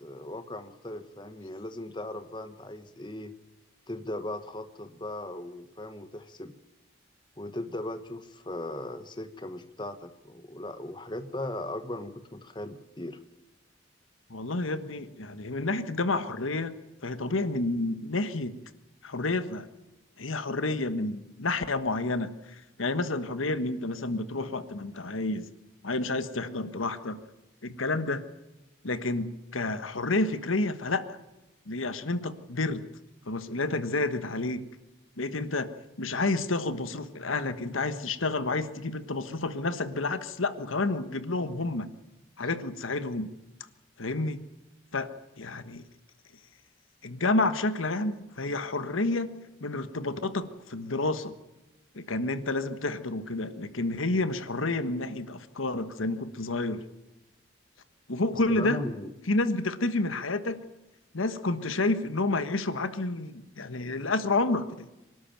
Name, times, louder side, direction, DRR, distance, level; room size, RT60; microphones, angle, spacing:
voice 1, 0.0-3.3 3.9-6.5 7.4-13.2 58.5-59.1, left 1 dB, 25° left, 10 dB, 1.2 m, -38 dB
voice 2, 14.3-16.7 17.0-18.6 19.0-19.7 20.2-25.5 25.8-27.2 27.6-28.2 28.8-31.2 31.7-32.8 33.3-34.7 35.2-35.7 36.0-41.9 42.4-43.3 44.0-44.4 44.9-45.1 45.4-45.8 47.0-51.3 51.9-56.8 58.1-58.8 59.3-60.6 61.1-64.9, left 2 dB, 90° left, 11 dB, 1.4 m, -30 dB
25.0 x 12.5 x 9.2 m, 1.0 s
head